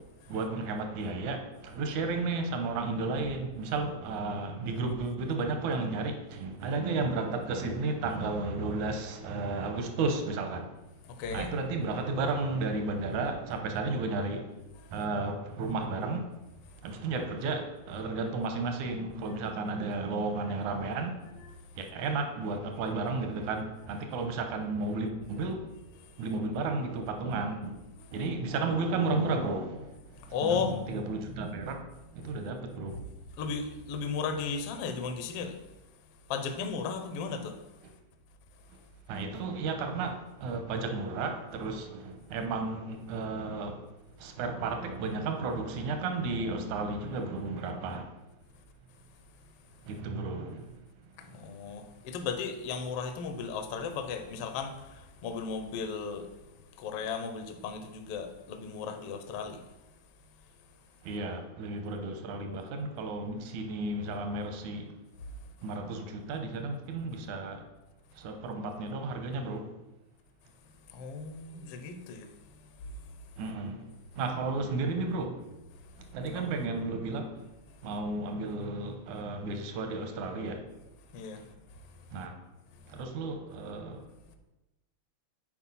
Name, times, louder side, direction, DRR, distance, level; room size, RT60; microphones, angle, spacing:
voice 1, 0.3-10.7 11.3-14.5 14.9-16.3 16.8-21.2 21.8-25.6 26.2-27.7 28.1-29.9 30.3-31.8 32.1-33.0 39.1-43.8 44.2-48.1 49.9-50.7 61.0-64.9 65.6-67.6 68.2-69.7 73.4-73.8 74.2-75.4 76.1-77.3 77.8-80.6 82.1-82.3 82.9-84.0, right 3 dB, 85° right, 5 dB, 2.3 m, -33 dB
voice 2, 11.1-11.5 30.2-30.7 33.4-35.6 36.3-37.6 51.3-56.3 56.8-59.6 70.9-72.3 76.3-76.5 81.1-81.4, left 5 dB, 70° left, 6 dB, 1.5 m, -35 dB
8.6 x 4.5 x 5.5 m, 1.0 s
omnidirectional pair, 3.4 m